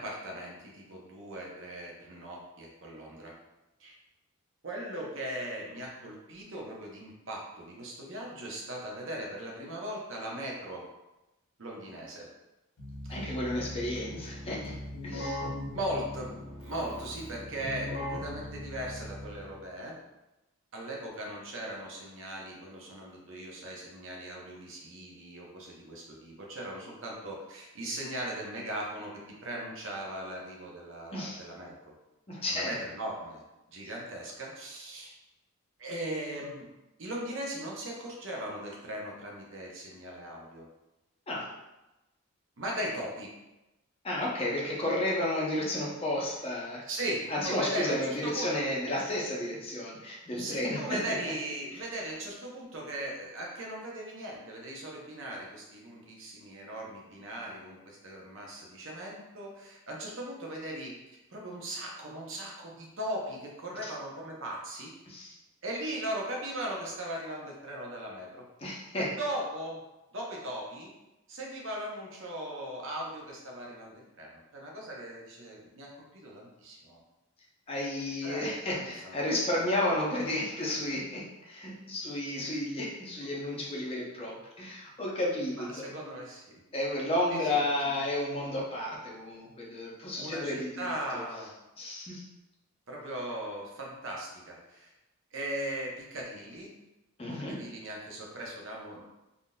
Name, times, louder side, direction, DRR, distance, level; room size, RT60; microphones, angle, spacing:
voice 1, 0.0-3.3 3.8-3.9 4.6-10.8 11.6-12.3 13.1-13.2 15.5-20.0 20.7-31.7 32.5-33.4 33.7-35.1 35.8-36.7 37.0-40.6 42.6-43.3 46.9-48.5 50.4-61.0 61.3-65.3 65.6-68.4 69.0-69.8 70.1-70.9 71.3-77.0 78.2-79.2 79.5-79.7 82.3-82.4 85.6-86.6 87.3-87.6 90.2-91.5 92.9-94.9 95.3-96.7 97.5-99.0, right 1 dB, 60° right, -2 dB, 0.7 m, -38 dB
Keyboard (musical), 12.8-19.6, left 1 dB, 70° left, 0.9 m, -40 dB
voice 2, 13.1-14.7 15.0-15.4 31.1-31.4 32.3-32.7 41.3-41.5 44.0-46.8 47.3-51.0 63.8-63.9 65.1-65.3 68.6-69.1 77.7-85.9 86.7-91.2 91.8-92.2 97.2-97.6, left 1 dB, 25° left, -4 dB, 0.6 m, -32 dB
3.6 x 2.6 x 2.2 m, 0.98 s
head